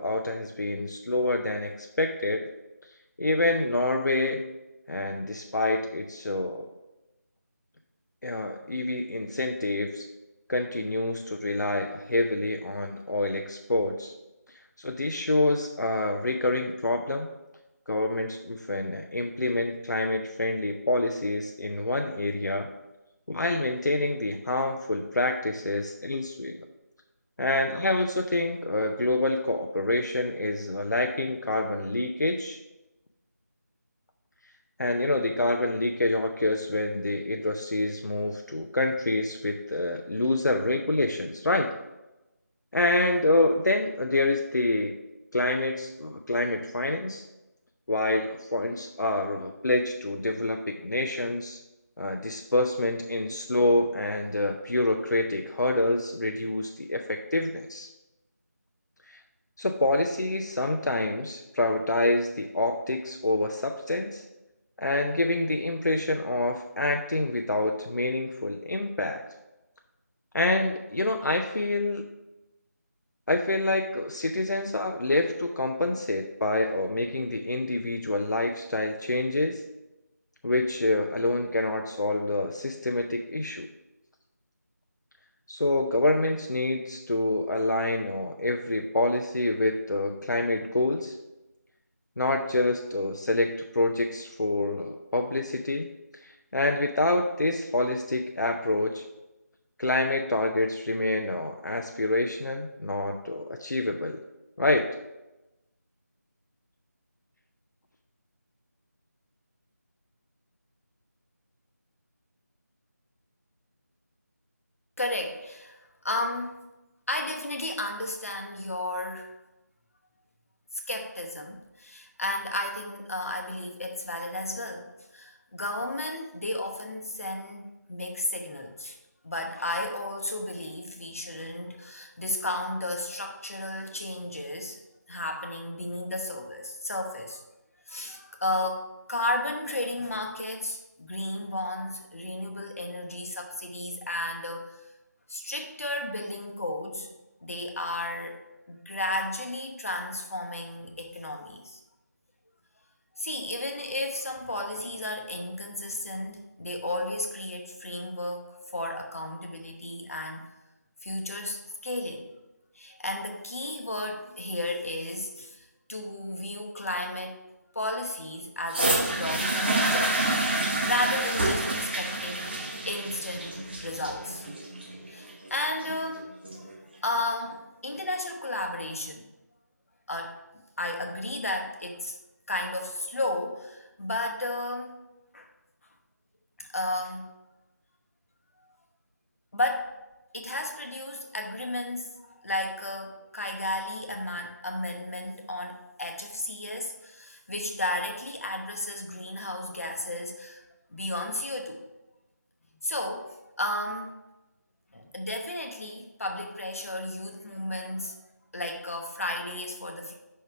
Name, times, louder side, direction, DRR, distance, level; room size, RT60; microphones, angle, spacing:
voice 1, 0.0-2.5 3.2-4.4 4.9-6.7 8.2-10.1 10.5-14.1 14.8-17.3 17.9-22.7 23.3-26.6 27.4-32.6 34.8-41.7 42.7-44.9 45.3-47.2 47.9-51.6 52.0-57.9 59.1-59.2 59.6-64.2 64.8-69.2 70.3-72.1 73.3-79.6 80.4-83.7 85.5-91.1 92.2-95.9 96.2-99.0 99.8-104.2 104.6-104.9, left 2 dB, 80° left, 4 dB, 0.5 m, -27 dB
voice 2, 115.0-116.6 117.1-119.3 120.7-129.0 129.2-134.8 135.1-137.4 137.9-144.8 145.3-147.1 147.4-148.4 148.7-151.8 153.2-160.6 161.0-162.3 162.7-167.4 167.7-170.2 170.8-174.5 175.1-176.7 177.0-179.3 180.1-180.3 180.8-182.2 182.5-185.0 185.3-185.5 186.6-187.3 189.5-189.9 190.3-200.6 200.9-201.8 202.8-203.3 203.6-204.1 204.9-208.2 208.5-210.1, left 1 dB, 50° left, 3 dB, 0.9 m, -33 dB
sound 1, 168.7-176.7 177.5-177.6, right 1 dB, 35° right, 0.8 m, -28 dB
5.5 x 3.3 x 5.5 m, 1.0 s
figure-of-eight pair, 165°, 9 cm